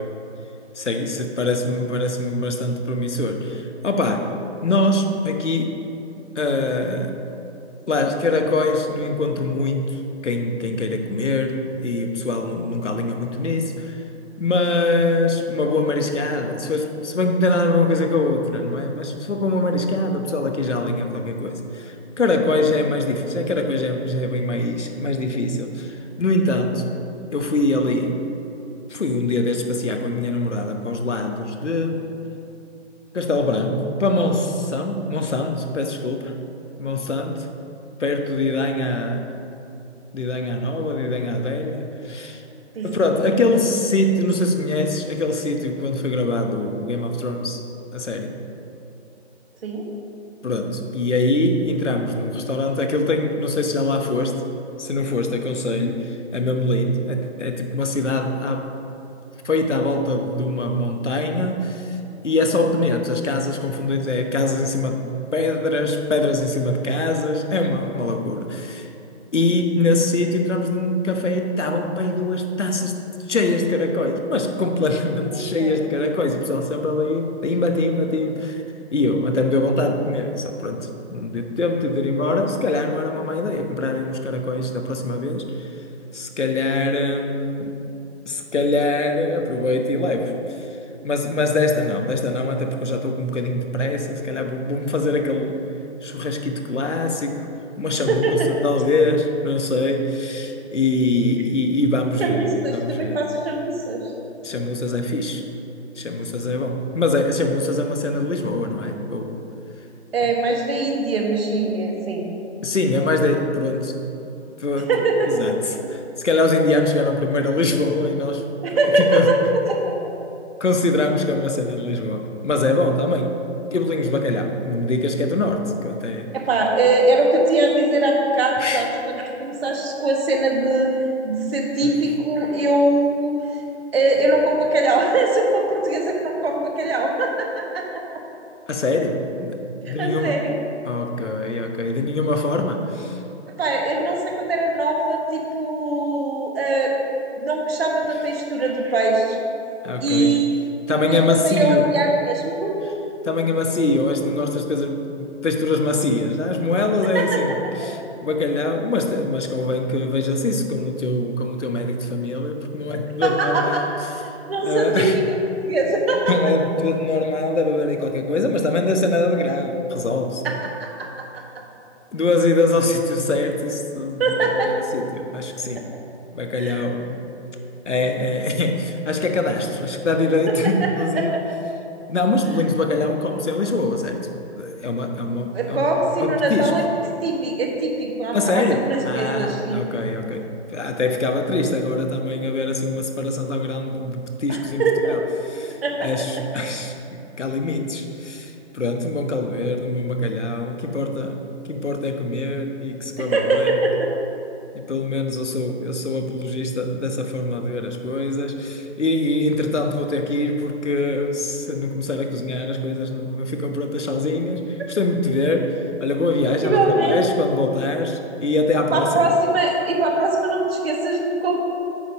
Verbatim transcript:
Sei- se- Parece-me parece-me bastante promissor. Opa, nós aqui, ah, lá, os caracóis não encontro muito quem, quem queira comer e o pessoal nu- nunca alinha muito nisso, mas uma boa mariscada, se, fosse, se bem que não tem nada a ver uma coisa com a outra, não é? Mas se for para uma mariscada, o pessoal aqui já alinha qualquer coisa. Caracóis já é mais difícil, é caracóis já é, já é bem mais, mais difícil. No entanto, eu fui ali, fui um dia destes passear com a minha namorada para os lados de Castelo Branco, para Monsanto, Monsanto, peço desculpa, Monsanto, perto de Idanha, de Idanha Nova, de Idanha Velha. Pronto, aquele sítio, não sei se conheces, aquele sítio quando foi gravado o Game of Thrones, a série. Pronto, e aí entramos num restaurante, aquele tem, não sei se já lá foste, se não foste, aconselho, é mesmo lindo. É, é tipo uma cidade à- feita à volta de uma montanha e é só bonitos, as casas confundem, é casas em cima de pedras, pedras em cima de casas, é uma, uma loucura. E nesse sítio entramos num café e estavam bem duas taças cheias de caracóis, mas completamente cheias de caracóis, o pessoal sempre ali, timba, timba, timba. E eu até me deu vontade de comer, só pronto, não deu tempo de ir embora, se calhar não era uma má ideia comprar uns caracóis da próxima vez, se calhar, hum, se calhar aproveito e levo. Mas, mas desta não, desta não, até porque eu já estou com um bocadinho de pressa, se calhar vou- vou-me fazer aquele churrasquito clássico, uma chamuça talvez, não sei, e, e, e vamos ver, Chamuças, vamos também ver. faço chamuças. Chamuças é fixe, chamuças é bom, mas é, chamuças é uma cena de Lisboa, não é? Ou- É mais da Índia, mas sim, é, sim. sim, é mais daí, pronto, pronto, exato. Se calhar os indianos chegaram primeiro a Lisboa e nós consideramos que é uma cena de Lisboa. Mas é bom também. E bolinhos de bacalhau. Não me digas que é do norte, que eu até. Epá, eh, era o que eu te ia dizer há bocado, sabes? Quando tu começaste com a cena de, de ser típico, eu, eh, eu não como bacalhau. Sou uma portuguesa que não come bacalhau. A sério? De A sério. nenhuma. Ok, ok. De nenhuma forma? Epá, eu não sei quando era nova, tipo, eh, não gostava da textura do peixe Ok. e, Também e é eu passei a odiar macio. mesmo. Também é macio. Acho que não gostas de coisas. Texturas macias. As moelas é assim. Bacalhau. Mas, mas convém que vejas isso como o teu, como o teu médico de família, porque não é de todo normal. Não sou típica portuguesa. Não é de todo normal, deve haver aí qualquer coisa, mas também deve ser nada de grave. Resolve-se. Duas idas ao sítio certo, isso é o sítio. Acho que sim. Bacalhau. É, é- acho que é cadastro, acho que dá direito, inclusive. Não, mas bolinhos de bacalhau come-se em Lisboa, certo? É, uma, é, uma, A é, um, é Come-se um no Natal é petisco. muito típico, é típico, há, A há sério? sempre nas mesas, Ah, sim. ok, ok. Até ficava triste agora também haver assim uma separação tão grande de petiscos em Portugal. Acho, acho que há limites. Pronto, um bom caldo verde, um bom bacalhau. O que importa, o que importa é comer e que se coma bem. E pelo menos eu sou, eu sou apologista dessa forma de ver as coisas. E, e entretanto vou ter que ir porque se não começar a cozinhar as coisas não, não ficam prontas sozinhas. Gostei muito de te ver. Olha, boa viagem lá para Igualmente, baixo quando voltares e até à para a próxima. próxima, e para a próxima não te esqueças de me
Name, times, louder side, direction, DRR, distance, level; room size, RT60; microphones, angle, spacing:
voice 1, 0.7-4.4 4.6-5.8 6.3-7.1 7.9-14.0 14.4-26.9 27.3-28.2 28.9-32.0 33.1-36.3 36.8-37.5 38.0-39.3 40.1-42.4 42.8-47.6 47.9-48.3 50.4-54.4 54.8-58.7 59.4-62.0 62.2-68.9 69.3-73.0 73.3-78.6 78.9-85.7 86.1-87.8 88.3-90.7 91.0-95.6 96.0-97.5 97.8-103.2 104.4-105.4 106.0-109.4 110.2-110.3 112.6-113.9 114.6-114.9 115.3-118.5 119.0-119.3 120.6-123.3 123.7-126.3 128.6-128.9 131.8-131.9 138.7-139.6 139.8-140.4 140.9-143.2 149.8-150.4 150.9-151.9 153.2-163.9 164.6-165.2 166.3-170.4 172.1-175.9 176.3-177.3 177.9-181.4 182.1-184.3 184.6-185.8 186.2-186.7 188.3-194.8 195.1-201.4 201.7-203.8 204.7-219.1, left 2 dB, 85° left, 5 dB, 1.0 m, -23 dB
voice 2, 75.3-75.7 98.1-98.5 102.2-104.0 110.1-112.3 114.9-115.3 115.8-115.9 118.6-119.4 119.7-119.8 126.3-130.9 131.2-133.4 133.9-137.8 139.8-140.6 143.6-146.9 147.4-149.4 150.0-152.8 157.1-157.4 163.2-163.8 164.2-165.3 165.6-166.3 170.4-170.5 171.0-171.3 174.2-174.7 176.6-176.8 177.5-177.6 180.8-181.4 185.5-189.8 194.5-195.2 195.8-196.1 203.2-204.1 216.6-217.2 218.9-221.6, right 2 dB, 60° right, 1 dB, 1.5 m, -21 dB
8.8 x 5.4 x 5.2 m, 2.9 s
figure-of-eight pair, 145°, 35 cm